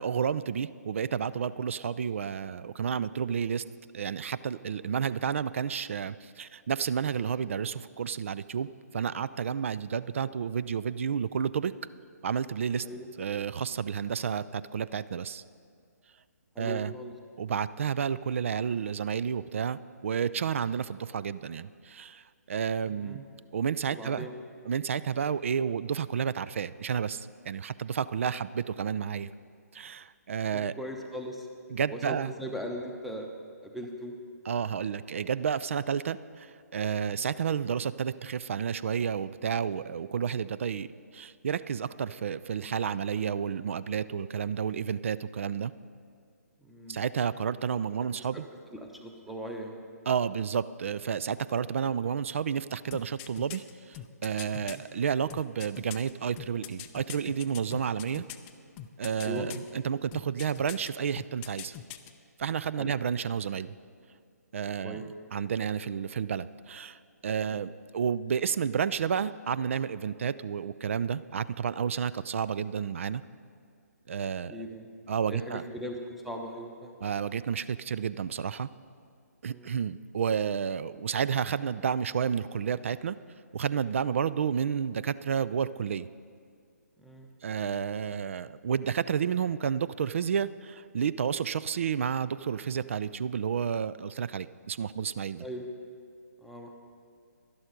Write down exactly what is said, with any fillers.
أُغرمت بيه، وبقيت أبعته بقى لكل أصحابي و وكمان عملت له playlist يعني حتى ال ال المنهج بتاعنا ما كانش نفس المنهج اللي هو بيدرسه في الكورس اللي على اليوتيوب، فأنا قعدت أجمّع الفيديوهات بتاعته فيديو، فيديو لكل topic وعملت playlist خاصة بالهندسة بتاعة الكلية بتاعتنا بس. حلو آآ خالص. وبعتّها بقى لكل العيال زمايلي وبتاع، واتشهر عندنا في الدفعة جدًا يعني. آمم إمم. ومن ساعتها بقى وبعدين؟ من ساعتها بقى وإيه، والدفعة كلّها بقت عارفاه مش أنا بس، يعني حتى الدفعة كلّها حبِّته كمان معايا. طب آآ كويس خالص. جات وصلت بقى إزاي بقى إن أنت قابلته؟ آه هاقول لك، جات بقى في سَنة تالتة آآ ساعتها بقى الدراسة ابتدت تخِف علينا شوية وبتاع و وكل واحد ابتدى ي يركّز أكتر في في الحياة العملية والمقابلات والكلام ده والإيفنتات والكلام ده. إمم. ساعتها قررت أنا ومجموعة من صحابي دخلت في الأنشطة التطوعية. آه بالضبط، فساعتها قررت بقى أنا ومجموعة من صحابي نفتح كده نشاط طلابي آآ ليه علاقة ب بجمعية IEEE. IEEE دي منظمة عالمية آآ أيوه. أنت ممكن تاخد ليها branch في أي حتة أنت عايزها، فإحنا خدنا ليها حلو. branch أنا وزمايلي آآ كويس. عندنا يعني في ال في البلد. آآ وباسم الbranch ده بقى قعدنا نعمل إيفنتات و والكلام ده، قعدنا طبعًا أول سَنة كانت صعبة جدًا معانا. آآ أكيد آه. آه أي حاجة في واجهتنا البداية بتكون صعبة أيوه فاهمك. آآ واجهتنا مشاكل كتير جدًا بصراحة. و وساعتها خدنا الدعم شوية من الكلية بتاعتنا، وخدنا الدعم برضه من دكاترة جوّه الكلية. إمم. آآ والدكاترة دي منهم كان دكتور فيزيا ليه تواصل شخصي مع دكتور الفيزيا بتاع اليوتيوب اللي هو قُلت لك عليه، اسمه محمود إسماعيل ده. أيوه. آه.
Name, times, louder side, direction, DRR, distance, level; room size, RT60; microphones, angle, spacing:
voice 1, 0.0-3.6 3.9-8.7 8.9-11.7 12.2-12.9 13.2-15.4 16.6-16.9 17.4-23.2 23.5-24.3 24.7-29.3 29.7-30.7 31.7-32.3 34.5-40.9 41.1-45.7 46.9-48.4 50.1-58.3 59.0-61.8 62.4-63.7 64.5-65.0 65.3-73.2 74.1-74.6 75.1-75.6 77.0-78.7 79.4-83.2 83.5-86.1 87.4-95.4, right 7 dB, 50° right, 16 dB, 0.3 m, -31 dB
voice 2, 16.5-17.2 22.9-23.2 23.9-24.3 28.2-28.4 30.5-31.5 31.9-33.3 33.6-34.1 46.6-47.0 48.2-48.4 48.7-49.8 54.6-54.8 59.2-59.5 62.8-62.9 64.6-65.0 74.5-74.9 75.3-77.0 79.5-79.7 87.0-87.3 95.4-95.7 96.4-96.8, equal, ahead, 2 dB, 0.9 m, -39 dB
sound 1, 52.9-54.8 55.3-58.5 58.8-59.7 60.1-60.9 61.1-62.1 62.4-62.5, left 12 dB, 20° left, 0.4 m, -42 dB
11.5 x 11.5 x 5.1 m, 2.2 s
figure-of-eight pair, 135°, 9 cm